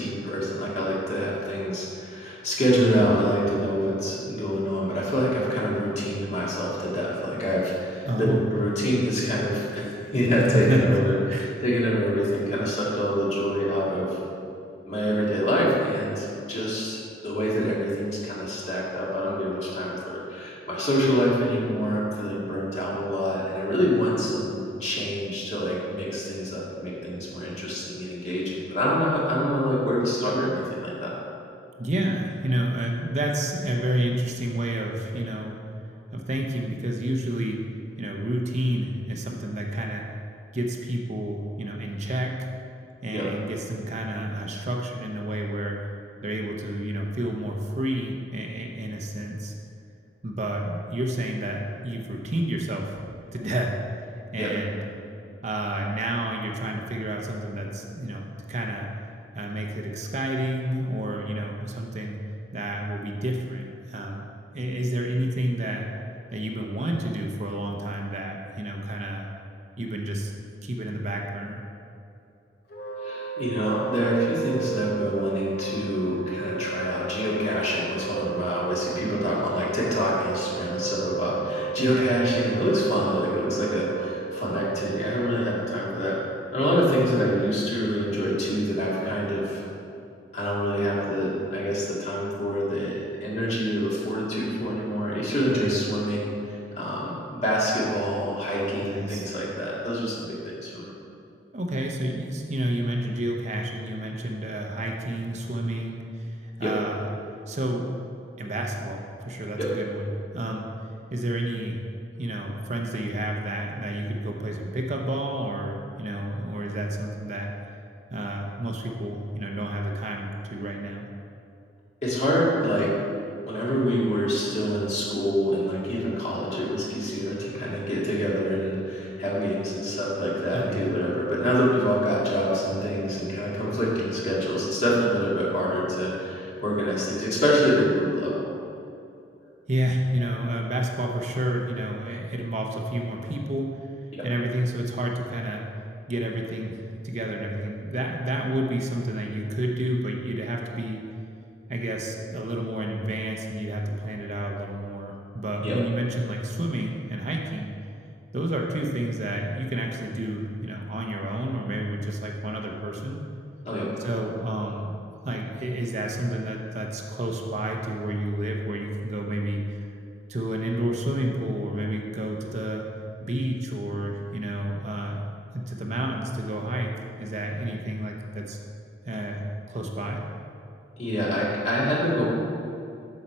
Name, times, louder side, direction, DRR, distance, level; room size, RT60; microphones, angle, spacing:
voice 1, 0.0-14.2 14.9-31.1 43.1-43.3 54.4-54.5 73.0-86.2 86.5-89.6 90.3-100.3 100.6-100.9 106.6-106.7 109.6-109.7 122.0-122.9 123.5-138.4 144.2-144.3 155.6-155.8 163.6-163.9 181.0-182.2, equal, 40° left, -5 dB, 2.0 m, -26 dB
voice 2, 8.1-8.5 10.5-11.0 11.3-11.5 31.8-35.6 36.1-37.6 38.0-40.0 40.5-42.5 43.0-45.8 46.2-49.5 50.2-53.0 53.3-53.7 54.3-54.8 55.4-58.9 59.3-62.2 62.5-64.3 64.5-65.9 66.3-69.3 69.8-70.3 70.6-71.6 81.8-82.1 95.5-95.7 98.8-99.3 101.5-107.0 107.5-107.9 108.4-110.6 111.1-111.8 112.2-117.5 118.1-121.1 130.5-130.9 139.7-143.8 144.2-145.6 146.1-151.0 151.7-157.7 158.3-163.2 164.0-164.9 165.2-169.9 170.3-172.8 173.2-175.2 175.5-176.9 177.2-178.6 179.0-179.4 179.7-180.2, right 1 dB, 40° right, 2 dB, 0.7 m, -30 dB
Wind instrument woodwind instrument, 72.7-86.1, right 5 dB, 60° left, 0.9 m, -33 dB
8.4 x 6.6 x 4.4 m, 2.6 s
head